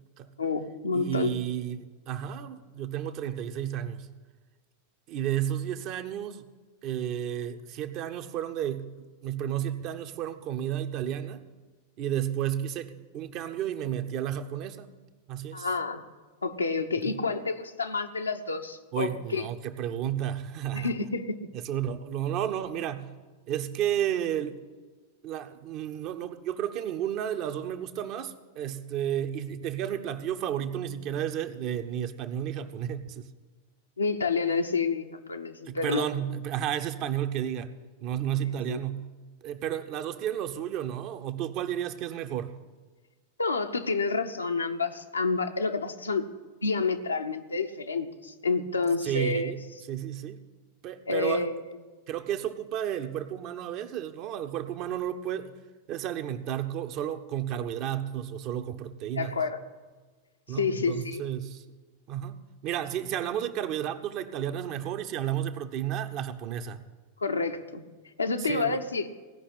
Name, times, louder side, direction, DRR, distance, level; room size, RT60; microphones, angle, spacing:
voice 1, 0.4-1.3 15.5-16.1 16.4-19.5 20.7-21.5 34.0-36.1 38.4-38.8 43.4-46.3 46.6-49.5 51.1-51.6 59.2-59.6 60.5-61.2 67.2-67.8 68.2-69.1, left 4 dB, 80° left, 5 dB, 0.9 m, -29 dB
voice 2, 0.9-4.1 5.1-6.4 6.8-11.4 12.0-14.9 15.3-15.7 17.1-17.2 18.9-20.9 21.5-23.1 23.5-24.6 25.2-33.3 35.7-37.7 38.0-39.0 39.4-42.5 49.0-49.6 49.9-50.4 50.8-51.5 52.1-55.5 55.9-59.3 60.5-61.6 62.1-62.3 62.6-66.8 68.4-68.8, right 10 dB, 40° right, 9 dB, 0.8 m, -32 dB
17.0 x 5.7 x 9.9 m, 1.4 s
figure-of-eight pair, 90°, 0 cm